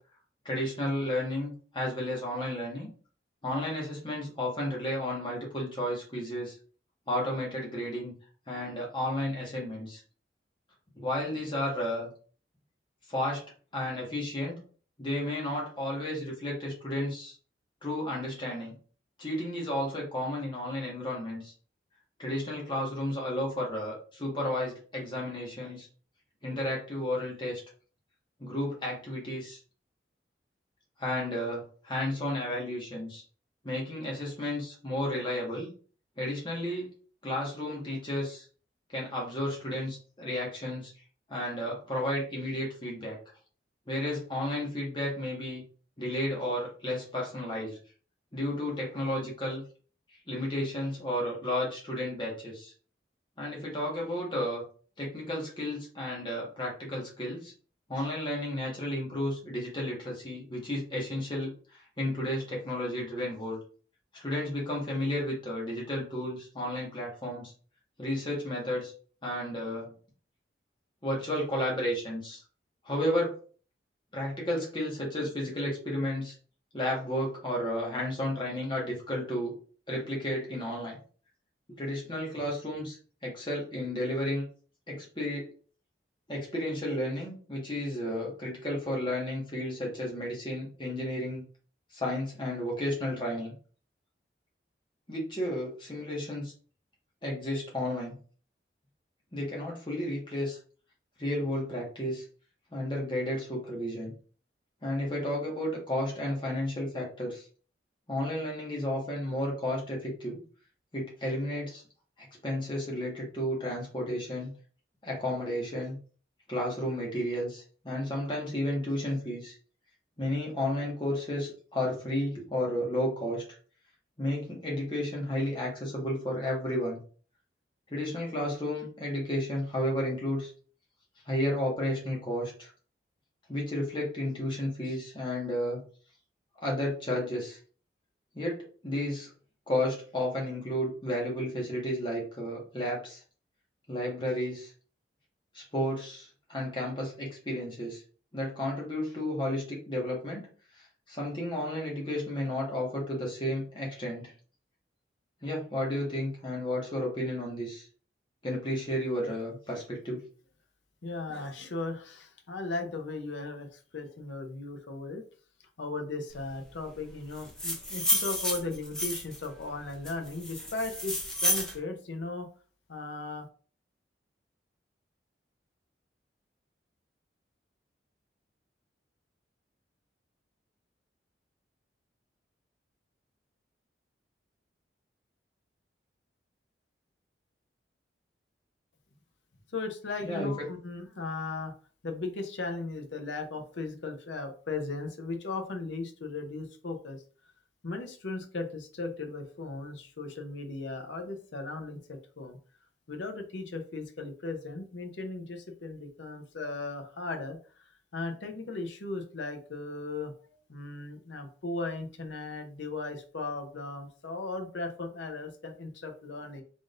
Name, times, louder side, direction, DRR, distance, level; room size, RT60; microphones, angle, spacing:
voice 1, 0.4-2.9 3.4-6.6 7.1-8.1 8.5-10.0 11.0-12.1 13.1-13.4 13.7-14.6 15.0-17.3 17.8-18.7 19.2-21.5 22.2-25.9 26.4-27.6 28.4-29.6 31.0-33.2 33.6-35.7 36.2-36.9 37.2-38.5 38.9-40.9 41.3-43.2 43.9-45.6 46.0-47.8 48.3-49.6 50.3-52.7 53.4-54.6 55.0-57.5 57.9-63.6 64.1-67.5 68.0-68.9 69.2-69.9 71.0-72.4 72.8-73.3 74.1-76.3 76.7-79.5 79.9-81.0 81.8-84.4 84.9-85.5 86.3-91.4 91.9-93.5 95.1-96.5 97.2-98.2 99.3-100.6 101.2-102.2 102.7-104.1 104.8-107.4 108.1-110.4 110.9-111.8 112.2-114.5 115.0-116.0 116.5-119.6 120.2-123.4 124.2-127.0 127.9-130.5 131.2-132.7 133.5-135.8 136.6-137.6 138.3-139.3 139.7-143.2 143.9-144.7 145.5-148.0 148.3-150.5 150.8-154.3 155.4-157.8 158.4-160.2 190.2-190.5, left 1 dB, 25° left, -3 dB, 1.5 m, -32 dB
voice 2, 161.0-163.7 163.9-165.2 165.8-172.5 172.9-173.5 189.7-191.7 192.0-197.2 197.8-202.6 203.1-207.6 208.1-210.3 210.7-216.6, left 3 dB, 90° left, 5 dB, 0.8 m, -37 dB
sound 1, 167.4-169.4 170.0-171.7, left 1 dB, 5° left, 0.7 m, -30 dB
3.7 x 3.6 x 2.5 m, 0.41 s
head